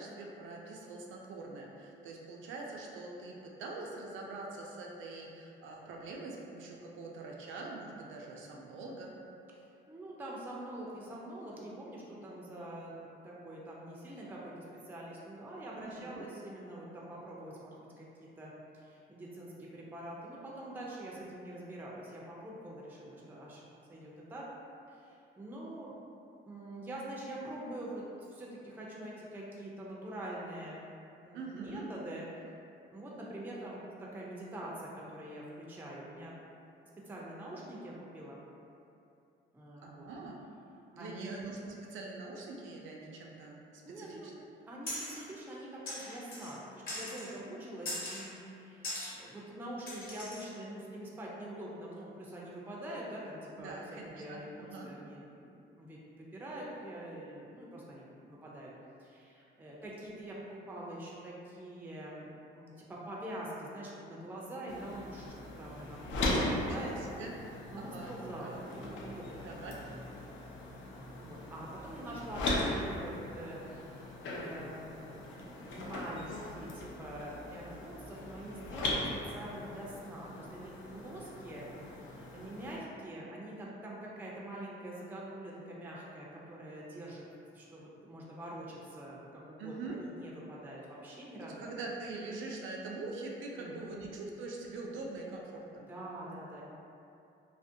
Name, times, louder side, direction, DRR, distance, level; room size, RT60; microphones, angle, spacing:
voice 1, 0.0-9.1 15.8-16.2 31.3-31.9 39.8-40.4 40.9-44.2 53.6-54.9 66.2-67.3 67.8-68.2 68.4-68.6 69.3-69.8 89.6-90.0 91.4-95.8, right 3 dB, 75° right, -1 dB, 0.4 m, -44 dB
voice 2, 9.9-23.6 23.9-24.4 24.9-25.9 26.5-28.0 28.3-30.8 31.2-32.2 32.9-33.8 34.1-36.4 37.1-38.4 39.5-40.1 40.9-41.4 43.9-44.3 44.7-58.7 59.0-62.3 62.5-66.9 67.7-69.8 71.2-75.0 75.4-81.7 82.0-87.2 87.5-91.6 93.6-94.0 95.9-96.6, right 1 dB, 10° right, -4 dB, 0.4 m, -45 dB
sound 1, 44.9-45.2 45.9-46.6 46.9-47.3 47.9-48.3 48.8-49.1 49.9-50.5, left 1 dB, 45° left, 0.8 m, -40 dB
sound 2, 64.7-82.8, left 1 dB, 75° left, 0.4 m, -39 dB
2.4 x 2.1 x 2.6 m, 2.7 s
cardioid pair, 90°, 20 cm